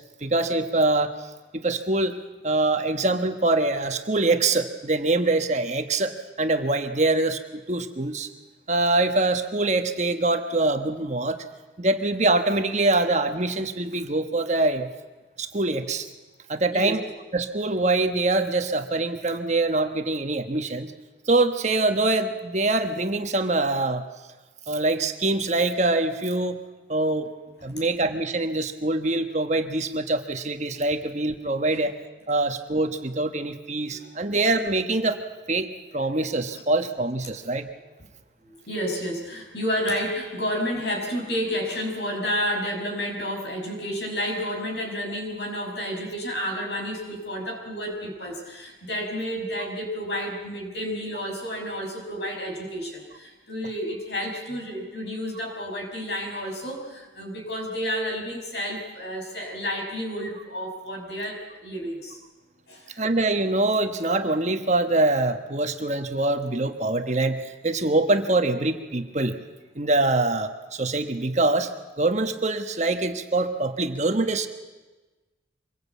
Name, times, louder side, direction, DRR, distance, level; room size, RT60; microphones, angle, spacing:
voice 1, 0.2-1.1 1.5-7.4 7.7-8.3 8.7-11.4 11.8-14.9 15.4-16.1 16.5-17.0 17.3-20.9 21.3-24.0 24.7-26.6 26.9-27.3 27.6-31.9 32.3-35.2 35.5-35.7 35.9-37.7 63.0-69.4 69.7-71.7 72.0-74.5, right 2 dB, 35° right, 7 dB, 1.2 m, -24 dB
voice 2, 33.9-34.4 36.5-36.6 38.5-62.2 62.7-63.0, equal, 65° left, 2 dB, 6.1 m, -31 dB
25.0 x 22.0 x 8.4 m, 1.2 s
head